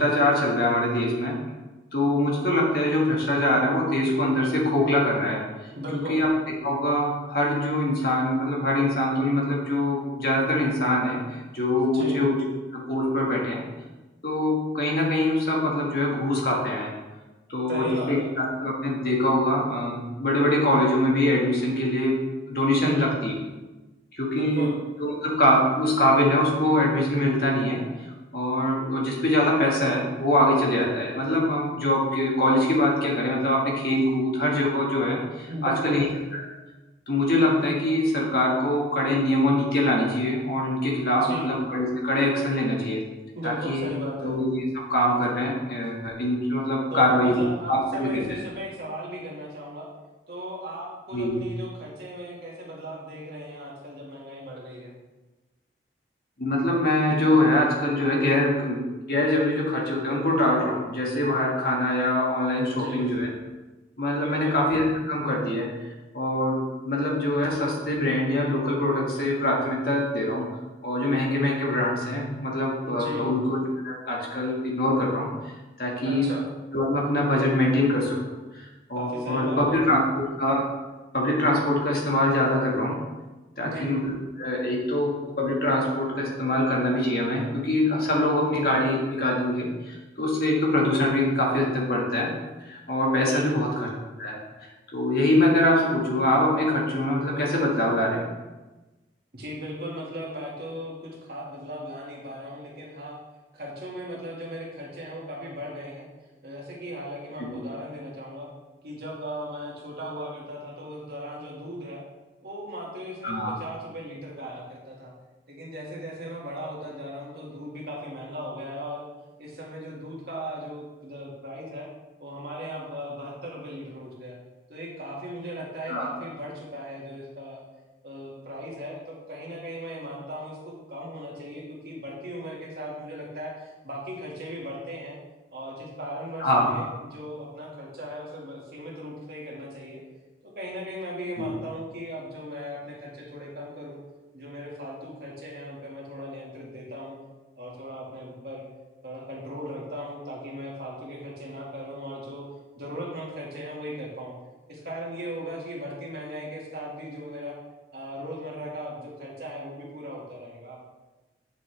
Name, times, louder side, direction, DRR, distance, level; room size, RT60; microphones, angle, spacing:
voice 1, 0.0-1.4 1.9-5.4 6.1-6.3 6.6-12.4 12.7-13.6 14.2-16.9 17.5-22.2 22.5-23.3 24.1-24.7 25.0-28.1 28.3-36.0 36.3-36.4 37.1-43.0 43.4-44.6 44.9-47.4 47.7-48.4 51.1-51.4 56.4-63.3 64.0-65.8 66.1-70.5 70.8-75.3 75.8-76.3 76.7-78.2 78.5-80.0 80.4-80.7 81.1-83.0 83.6-92.3 92.6-93.9 94.2-94.4 94.9-98.2 107.5-107.6 113.2-113.5 125.9-126.1 136.4-136.7 141.4-141.5, left 1 dB, 55° left, -2 dB, 1.8 m, -24 dB
voice 2, 5.7-6.2 11.9-12.2 17.7-18.3 22.8-23.1 24.3-24.7 35.5-36.0 41.1-41.5 43.4-44.4 46.9-49.9 50.3-54.9 62.6-63.1 64.2-64.6 72.9-73.3 76.0-76.4 78.9-80.0 83.6-84.0 93.2-93.5 99.3-101.0 101.2-103.2 103.5-106.1 106.4-108.5 108.8-112.0 112.4-115.1 115.5-119.1 119.4-121.9 122.2-124.4 124.7-127.6 128.0-135.2 135.5-140.0 140.4-144.0 144.3-147.2 147.6-148.6 149.0-152.5 152.8-154.3 154.7-157.6 157.9-160.8, equal, 60° right, -4 dB, 2.1 m, -37 dB
8.2 x 6.8 x 3.4 m, 1.1 s
head